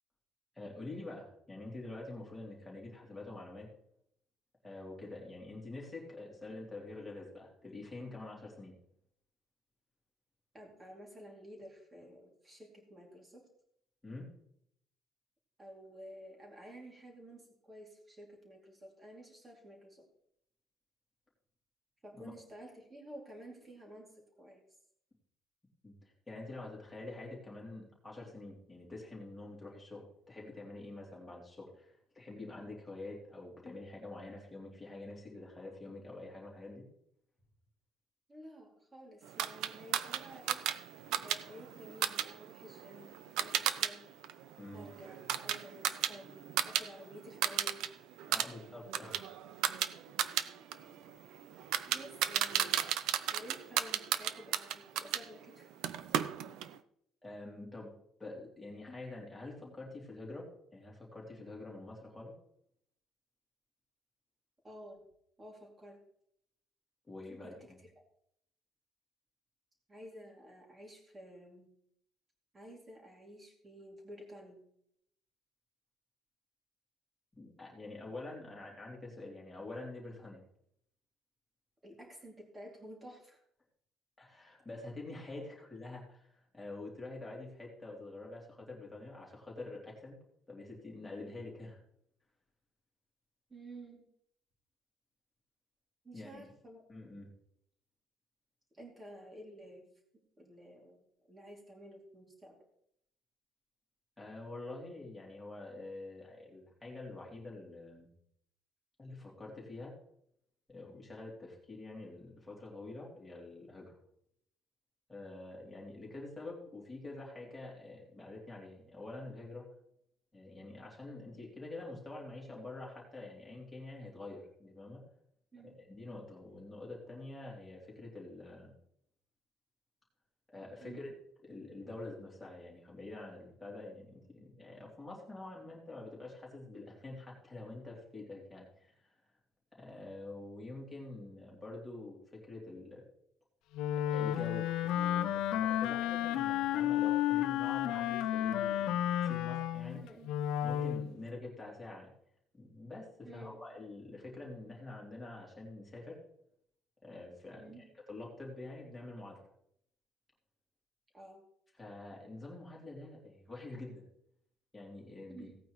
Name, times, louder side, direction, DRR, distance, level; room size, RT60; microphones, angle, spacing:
voice 1, 0.5-3.7 4.6-8.7 14.0-14.3 25.8-36.8 41.1-41.2 44.6-44.9 48.3-49.3 57.2-62.3 67.1-67.5 77.4-80.4 84.2-90.2 90.5-91.8 96.1-96.4 96.9-97.3 104.2-108.1 109.0-110.0 110.7-114.0 115.1-119.7 120.3-125.0 125.6-128.7 130.5-131.1 131.4-139.2 139.7-143.0 144.1-150.0 150.6-152.1 152.5-156.2 157.0-159.4 161.8-164.0 164.7-165.5, left 2 dB, 5° left, -3 dB, 3.0 m, -46 dB
voice 2, 10.5-13.5 15.6-20.0 22.0-24.6 38.3-40.6 41.2-44.1 44.7-47.8 48.5-48.7 50.3-50.4 51.9-52.7 53.3-55.7 64.6-65.0 65.4-66.0 67.4-67.7 69.9-71.7 72.5-74.6 81.8-83.4 93.5-94.0 96.0-96.8 98.7-99.9 100.4-102.6 125.5-125.8 130.8-131.0 149.9-150.3 153.2-153.7 157.6-157.8 161.1-161.4 165.3-165.6, right 1 dB, 15° right, 0 dB, 2.7 m, -52 dB
sound 1, 39.4-43.9 44.2-46.9 47.1-47.9 48.2-55.2 55.8-56.7, right 11 dB, 70° right, 0.6 m, -34 dB
Wind instrument woodwind instrument, 143.7-151.1, left 12 dB, 75° left, 0.6 m, -32 dB
17.0 x 9.0 x 3.1 m, 0.71 s
cardioid pair, 175°, 0 cm